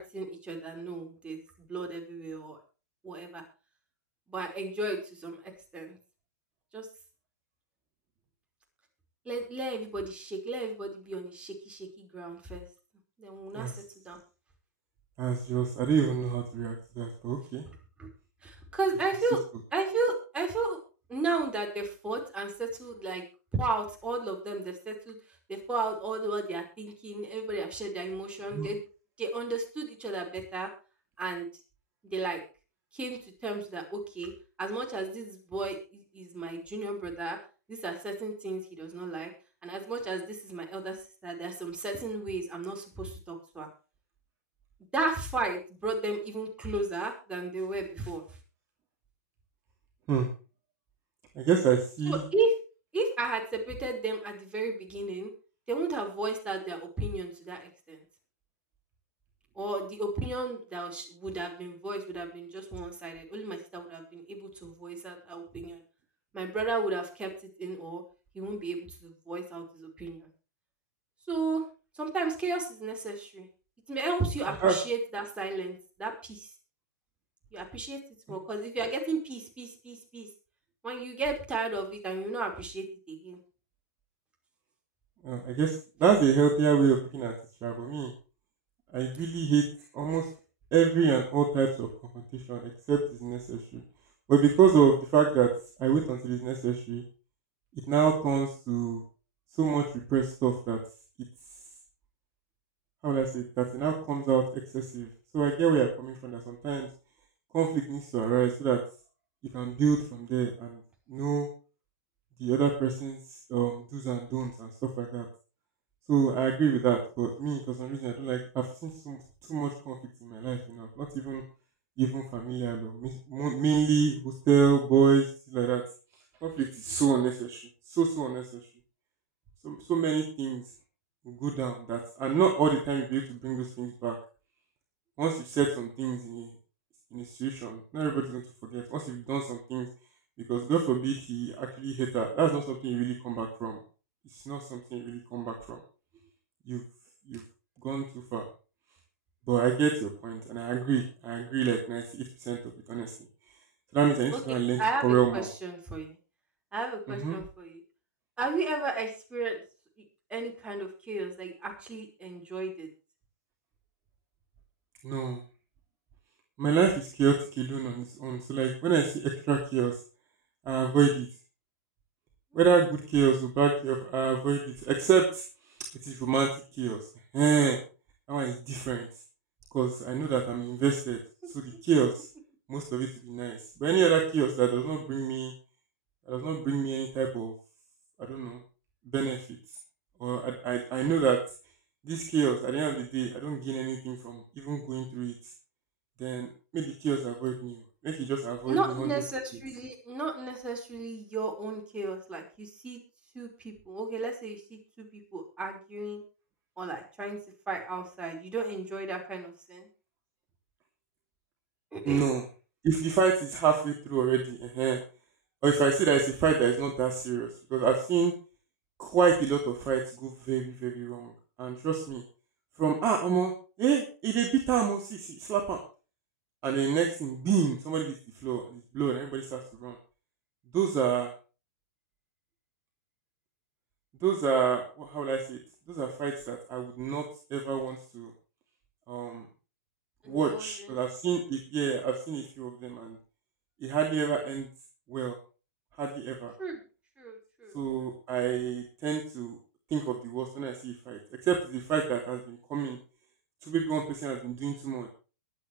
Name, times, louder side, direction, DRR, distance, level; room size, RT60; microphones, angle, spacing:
voice 1, 0.0-1.4 1.7-2.6 3.0-3.4 4.3-6.0 6.7-6.9 9.3-12.7 13.2-13.7 14.0-14.2 18.0-18.1 18.4-19.4 19.7-20.8 21.1-23.2 23.6-25.2 25.5-28.8 29.2-30.7 31.2-31.5 32.0-32.4 32.9-34.3 34.6-37.4 37.7-39.3 39.6-41.0 41.2-43.7 44.9-48.2 52.1-52.5 52.9-55.3 55.7-58.0 59.6-65.8 66.3-67.3 67.6-68.0 68.3-70.3 71.3-71.6 72.0-73.5 73.9-76.5 77.5-78.0 78.3-80.3 80.8-83.4 154.3-154.4 154.8-156.2 156.7-157.8 158.4-159.6 160.3-162.9 198.7-203.0 203.4-206.2 206.8-207.4 207.7-209.9 211.9-212.3 240.2-240.9 246.6-246.8 247.2-247.8, right 3 dB, 10° right, 1 dB, 5.2 m, -34 dB
voice 2, 15.2-17.6 28.5-28.7 50.1-50.3 51.3-52.2 74.5-74.8 78.3-78.4 85.2-87.3 87.6-88.1 88.9-89.6 89.9-90.3 90.7-91.9 92.3-93.8 94.3-95.5 95.8-97.0 97.9-99.0 99.6-100.8 103.0-105.1 105.3-106.9 107.5-108.8 109.5-110.8 111.1-111.5 112.4-115.2 116.1-119.2 119.5-121.4 122.0-125.8 126.4-127.6 127.9-128.6 129.6-130.6 131.2-134.2 135.2-136.5 137.1-138.4 138.7-139.9 140.5-143.8 144.3-145.8 146.7-146.8 147.3-147.4 147.8-148.5 149.5-152.6 152.9-153.1 153.9-155.5 157.1-157.4 165.0-165.4 166.6-170.0 170.6-171.3 172.5-175.4 176.0-177.1 177.3-177.8 178.3-179.1 179.7-181.2 181.5-182.3 182.7-185.5 186.3-187.5 188.2-188.6 189.1-189.4 190.2-191.4 192.0-195.3 196.2-199.1 212.0-212.4 212.8-215.0 215.6-218.3 219.0-221.3 221.6-222.2 222.8-223.5 223.8-225.8 226.6-228.1 228.4-230.0 230.7-231.3 234.2-235.6 235.9-238.3 239.1-239.5 240.3-243.2 243.8-244.7 245.1-245.4 246.0-246.5 247.7-249.6 249.9-253.0 253.6-255.1, right 7 dB, 30° right, 0 dB, 3.0 m, -28 dB
23.0 x 9.3 x 3.4 m, 0.34 s
hypercardioid pair, 125°, 9 cm